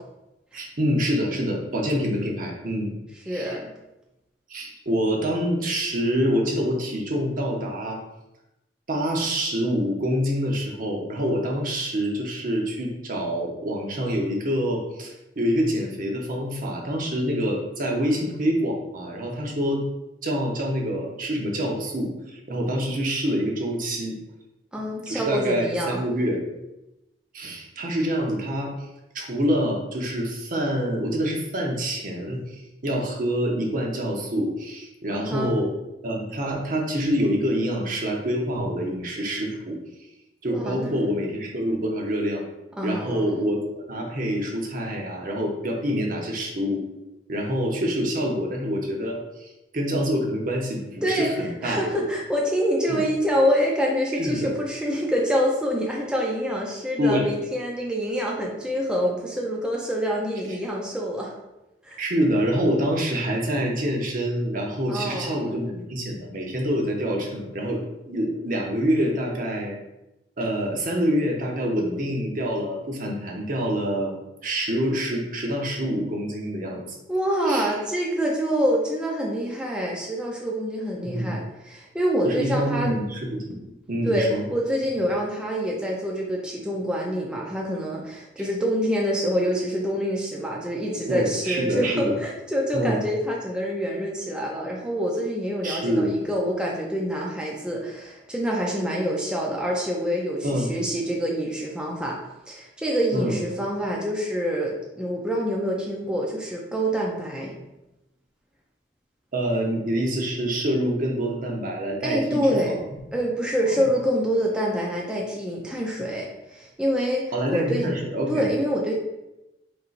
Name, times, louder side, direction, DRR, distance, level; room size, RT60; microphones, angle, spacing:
voice 1, 0.5-3.0 3.2-3.6 4.5-8.0 8.9-19.8 20.2-24.2 25.1-26.4 27.3-28.7 29.1-35.7 36.0-39.8 40.4-42.4 42.8-43.6 43.9-46.8 47.3-51.8 52.9-53.0 54.1-54.5 57.0-57.3 60.5-60.6 62.0-69.8 70.4-77.0 77.5-77.8 81.0-81.4 82.2-83.6 83.9-84.4 91.1-92.2 92.7-93.0 95.6-96.2 100.4-100.7 103.1-103.4 109.3-112.8 113.6-113.8 117.3-118.5, equal, 50° right, 0 dB, 0.8 m, -26 dB
voice 2, 3.3-3.7 24.7-26.0 35.1-35.5 40.5-40.9 42.8-43.4 51.0-51.3 51.6-61.3 61.8-62.0 64.9-65.5 77.1-82.9 84.0-102.2 102.5-107.6 112.0-112.7 113.1-117.9 118.3-118.9, equal, 5° right, -2 dB, 0.5 m, -26 dB
4.4 x 3.9 x 2.5 m, 0.94 s
head